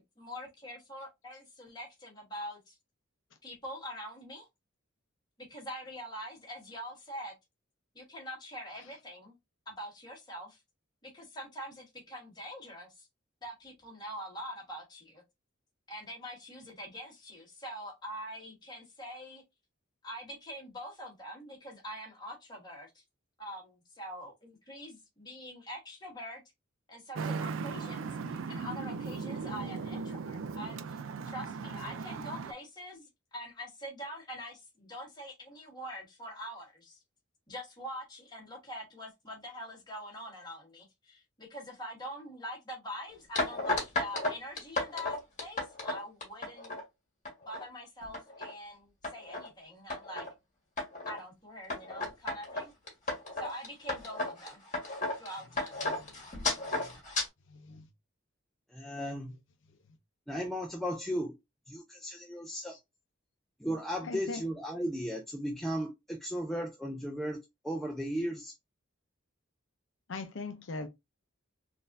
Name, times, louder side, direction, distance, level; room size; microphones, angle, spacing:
voice 1, 0.0-2.8 3.4-4.5 5.5-7.3 7.9-9.4 9.7-10.6 11.0-13.1 13.4-15.2 15.9-19.4 20.0-23.0 23.4-26.4 26.9-37.0 37.5-46.8 47.4-50.3 51.0-52.7 53.3-54.6 55.2-55.7, equal, 20° left, 1.4 m, -44 dB
Traffic noise roadway noise, 27.1-32.5, right 5 dB, 70° right, 0.3 m, -38 dB
sound 1, 43.4-46.8 47.3-47.6 48.0-48.5 49.0-49.5 49.9-50.3 50.8-51.2 51.7-57.3, left 2 dB, 35° left, 1.5 m, -34 dB
voice 2, 56.6-57.0 57.5-57.9 64.0-64.4 70.1-70.9, left 3 dB, 60° left, 0.5 m, -41 dB
voice 3, 58.7-59.3 60.3-61.3 61.7-62.8 63.6-67.4 67.6-68.5, equal, ahead, 0.4 m, -35 dB
3.9 x 2.6 x 2.5 m
head